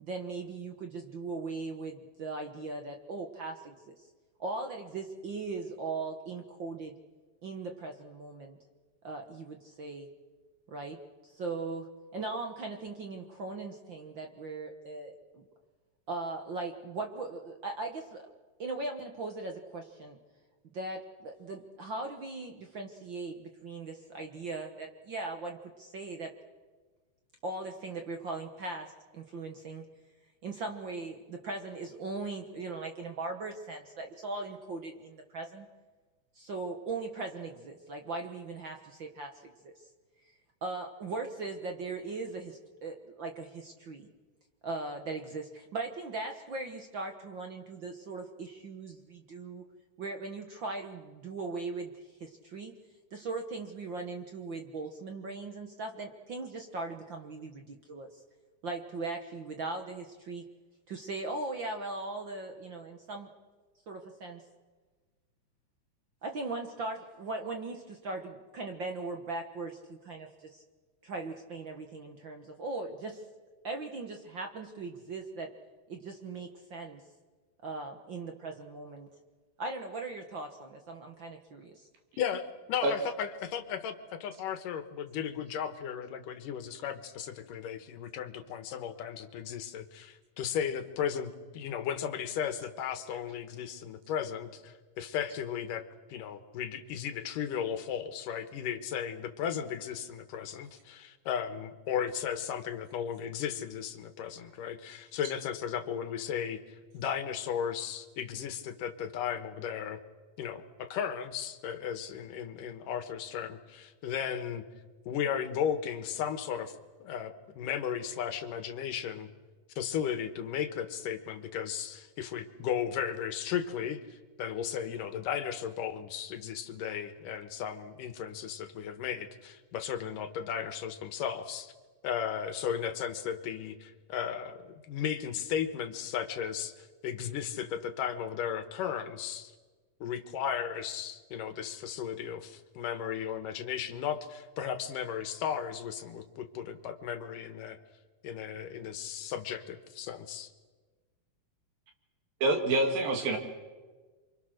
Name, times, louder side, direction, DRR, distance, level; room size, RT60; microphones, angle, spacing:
voice 1, 0.0-3.9 4.4-6.9 7.4-8.6 9.0-10.1 10.7-15.4 16.1-18.3 18.6-20.2 20.7-26.3 27.4-29.8 30.4-35.7 36.3-39.7 40.6-44.1 44.6-49.6 50.0-51.9 52.2-52.7 53.1-58.1 58.6-60.4 60.9-63.3 63.9-64.4 66.2-70.6 71.0-73.2 73.6-75.5 75.9-77.0 77.6-79.1 79.6-81.9, right 3 dB, 55° right, 4 dB, 1.3 m, -39 dB
voice 2, 82.2-95.8 96.1-110.0 110.4-114.6 115.1-119.3 119.8-131.7 132.0-139.5 140.0-147.8 148.2-150.5, left 8 dB, 75° left, 9 dB, 2.8 m, -35 dB
voice 3, 152.4-153.4, right 2 dB, 85° right, 4 dB, 4.2 m, -26 dB
28.5 x 24.0 x 6.5 m, 1.4 s
omnidirectional pair, 4.0 m